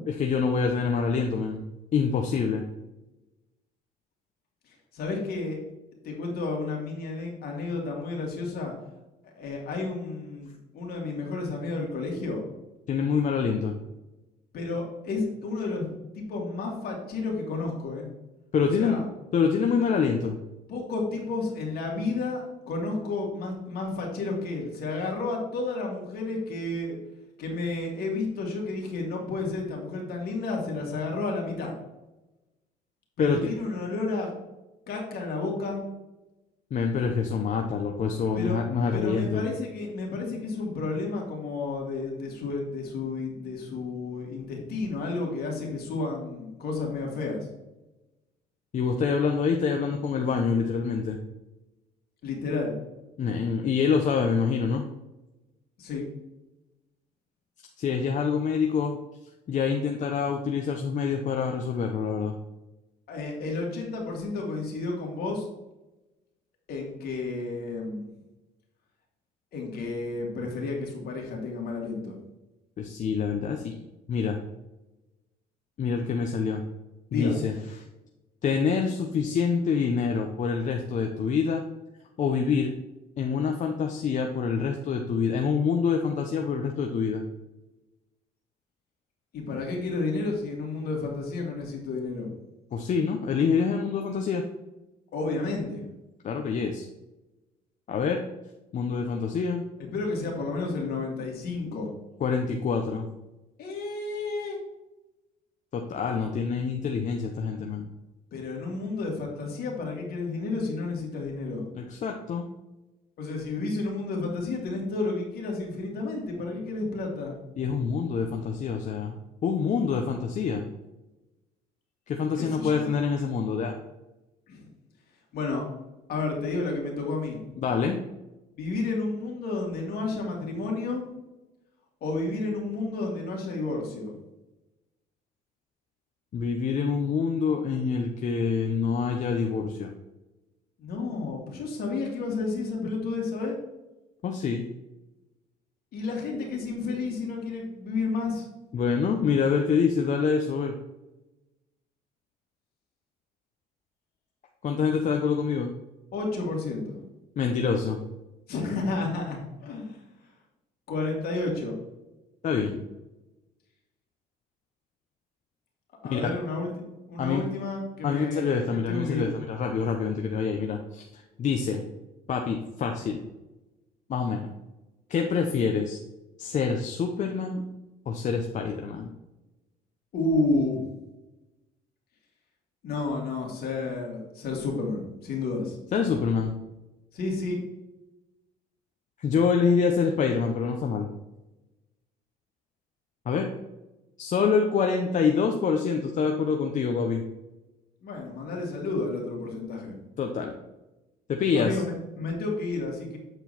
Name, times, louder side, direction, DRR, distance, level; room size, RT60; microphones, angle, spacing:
voice 1, 0.2-1.6 1.9-2.6 12.9-13.8 18.5-19.0 19.3-20.4 33.2-33.4 36.7-39.4 48.7-51.2 53.2-54.8 57.8-59.0 59.5-62.4 72.8-73.8 74.1-74.4 75.8-76.6 77.1-77.5 78.4-81.6 82.2-82.7 83.2-87.2 92.7-94.4 96.2-96.9 97.9-98.2 98.7-99.6 102.2-103.1 105.7-107.9 111.7-112.5 117.6-120.6 122.1-123.7 127.6-128.0 136.3-139.9 144.2-144.6 148.7-150.7 154.6-155.7 157.4-158.0 162.4-162.8 166.0-166.3 167.2-167.4 168.0-171.0 171.4-171.8 172.3-173.2 174.1-174.5 175.1-176.0 176.4-177.6 178.1-179.1 185.9-186.5 189.2-191.1 193.3-193.5 194.2-197.2 200.2-200.6 201.3-201.8, left 6 dB, 45° left, 3 dB, 0.8 m, -26 dB
voice 2, 4.9-5.6 6.0-8.7 9.2-12.4 14.5-15.9 16.2-18.1 18.6-19.0 20.7-27.0 27.4-31.7 33.2-34.3 34.9-35.8 38.3-38.6 38.9-47.5 52.2-52.7 55.8-56.0 63.1-65.5 66.7-68.1 69.5-72.2 77.1-77.4 89.3-92.3 95.1-95.8 99.9-101.9 103.6-104.6 108.3-111.6 113.2-117.4 122.3-122.9 124.5-124.7 125.3-125.7 126.1-127.4 128.6-131.1 132.0-134.2 140.8-143.6 145.9-148.4 156.1-157.0 158.5-160.0 160.9-161.8 166.0-166.7 167.1-168.5 168.9-169.3 180.1-180.8 182.8-185.8 187.1-187.6 198.0-200.0 201.5-203.2, left 3 dB, 65° left, 0 dB, 2.4 m, -31 dB
8.0 x 4.5 x 4.2 m, 1.0 s
cardioid pair, 110°, 17 cm